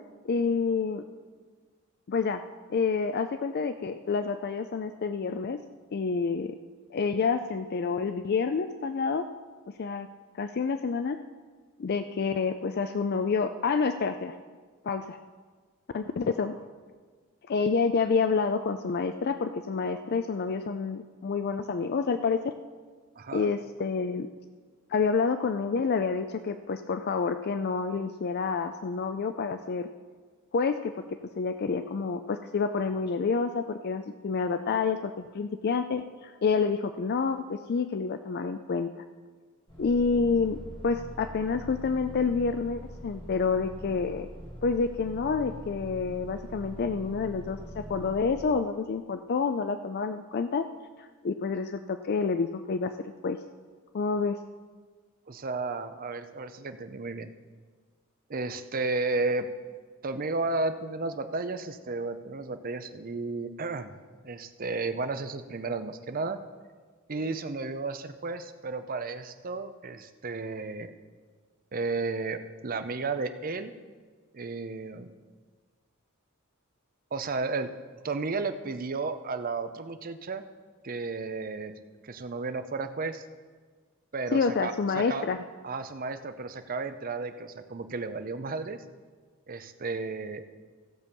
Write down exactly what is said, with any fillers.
Y pues ya, eh, hace cuenta de que las batallas son este viernes y ella se enteró el viernes pasado, o sea, casi una semana, de que pues a su novio, ah, no, espera, espera, pausa. Antes de eso, ella ya había hablado con su maestra porque su maestra y su novio son muy buenos amigos, al parecer. Y Ajá. este, había hablado con ella y le había dicho que pues por favor que no eligiera a su novio para ser juez, que porque pues ella quería como, pues que se iba a poner muy nerviosa porque eran sus primeras batallas, porque es principiante. Y ella le dijo que no, que sí, que lo iba a tomar en cuenta. Y pues apenas justamente el viernes se enteró de que, pues de que no, de que básicamente ninguno de los dos se acordó de eso, o no les importó, o no la tomaron en cuenta, y pues resultó que le dijo que iba a ser juez. ¿Cómo ves? O sea, a ver, a ver si lo entendí muy bien. Este, tu amigo va a tener unas batallas, este, va a tener unas batallas y este, van a ser sus primeras más que nada. Y su novio va a ser juez, pero para esto, este, eh, la amiga de él, eh, o sea, el- tu amiga le pidió a la otra muchacha que, que su novio no fuera juez, pero Sí, o se sea, su acaba, se acaba, maestra. ah, su maestra, pero se acaba de entrar de que, o sea, como que le valió madres, este,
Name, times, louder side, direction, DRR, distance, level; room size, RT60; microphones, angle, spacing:
voice 1, 0.2-1.0 2.1-2.4 2.7-5.6 5.9-6.6 6.9-9.2 9.8-10.1 10.4-11.2 11.8-14.4 14.8-15.2 15.9-16.5 17.5-22.5 23.3-24.3 24.9-29.9 30.5-38.9 39.8-40.6 40.8-44.3 44.6-50.7 51.0-52.9 53.2-53.4 53.9-54.4 84.3-85.4, left 5 dB, 50° left, 9 dB, 0.4 m, -28 dB
voice 2, 23.2-23.5 55.3-57.3 58.3-59.5 60.0-63.9 64.2-66.4 67.1-70.9 71.7-73.7 74.3-75.1 77.1-77.7 78.0-80.4 80.8-81.8 82.0-83.2 84.1-85.3 85.6-88.8 89.5-90.4, right 3 dB, 45° right, 9 dB, 0.6 m, -33 dB
sound 1, 39.7-48.4, equal, 25° left, 2.7 m, -43 dB
15.5 x 6.9 x 5.3 m, 1.5 s
head